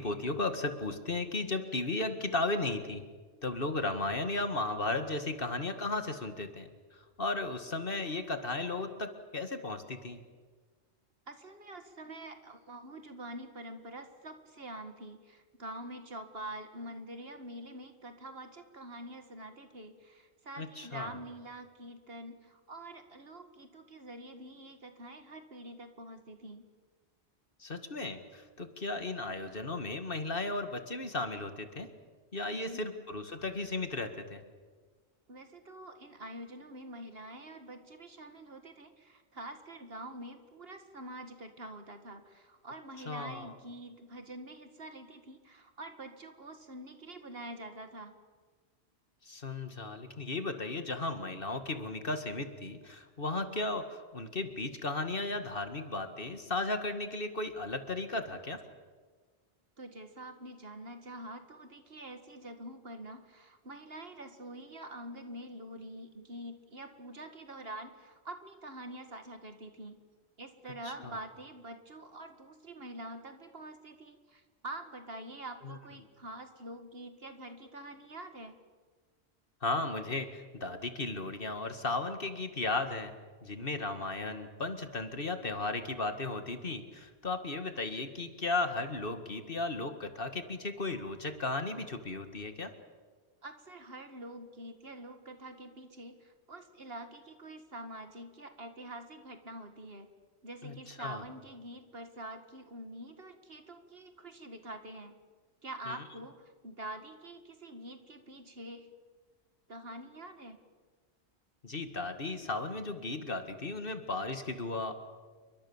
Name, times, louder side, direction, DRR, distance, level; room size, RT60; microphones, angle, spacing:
voice 1, 0.0-3.0 3.4-10.2 20.6-21.1 27.6-31.9 32.3-34.4 43.1-43.5 49.2-58.6 71.0-71.2 75.6-75.7 79.6-83.1 83.4-92.7 100.6-101.2 105.9-106.0 111.6-114.9, left 2 dB, 55° left, 8 dB, 2.2 m, -35 dB
voice 2, 11.3-26.7 32.5-32.8 35.3-48.2 59.8-70.0 70.4-78.6 93.4-100.1 100.4-105.2 105.6-108.9 109.7-110.6, right 1 dB, 60° right, 7 dB, 2.2 m, -46 dB
29.0 x 23.5 x 7.3 m, 1.4 s
omnidirectional pair, 1.1 m